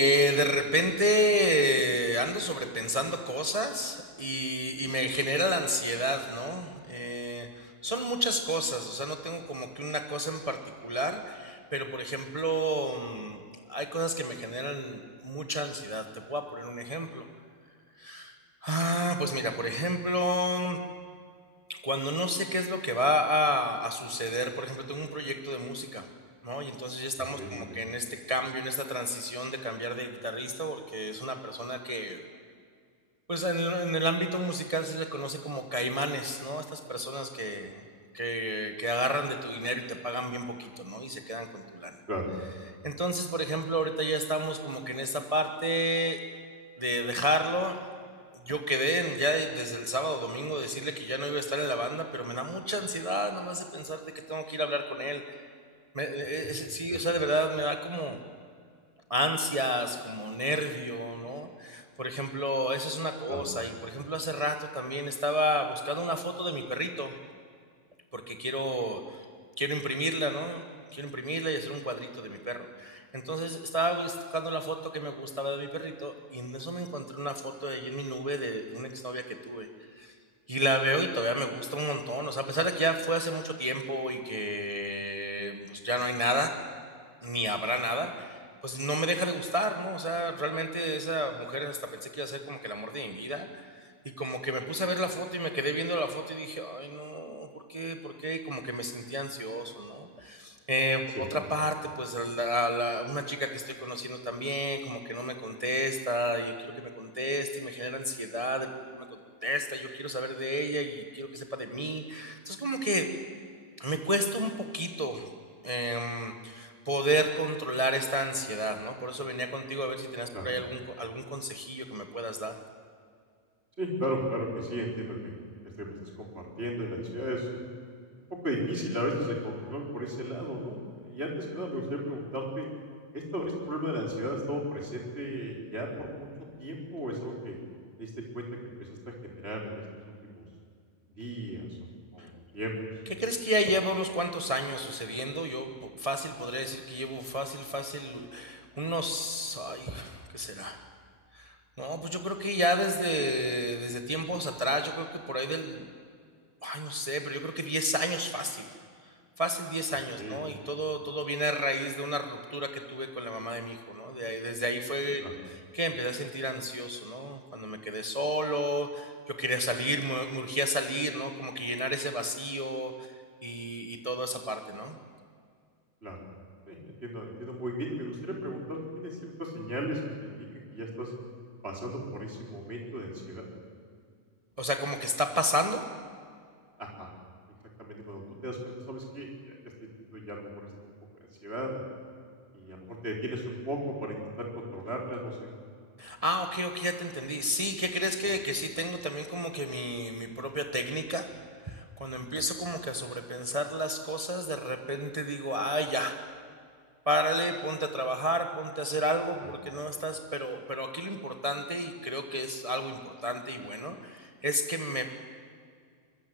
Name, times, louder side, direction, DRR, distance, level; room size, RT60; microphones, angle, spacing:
voice 1, 0.0-13.4 13.7-17.2 18.0-18.4 18.6-20.8 21.7-26.1 26.4-32.2 33.3-37.8 38.1-41.9 42.7-46.2 46.8-47.8 48.5-55.4 55.9-58.2 59.1-67.1 68.1-69.2 69.6-70.6 70.9-80.1 80.5-86.5 87.2-93.9 94.2-109.1 109.4-113.1 113.8-115.3 115.6-122.5 142.2-142.3 143.2-150.8 151.3-155.9 156.6-158.7 159.4-173.1 173.4-175.0 184.6-185.8 196.0-201.3 201.6-206.2 207.1-215.1, equal, 25° right, 5 dB, 1.4 m, -31 dB
voice 2, 27.4-27.8 42.1-42.3 56.9-57.0 63.3-63.5 101.1-101.2 120.3-120.5 123.8-125.3 125.8-127.7 128.4-132.7 133.1-136.3 136.6-137.6 138.0-140.5 141.1-142.7 160.2-160.4 165.2-165.3 176.0-176.2 176.7-180.5 180.7-181.1 181.6-183.5 186.8-187.1 187.8-189.7 190.0-190.9 191.4-191.9 192.5-195.5 202.3-202.4 209.4-209.5, equal, 50° right, -1 dB, 4.7 m, -36 dB
23.5 x 22.0 x 7.9 m, 2.1 s
omnidirectional pair, 1.4 m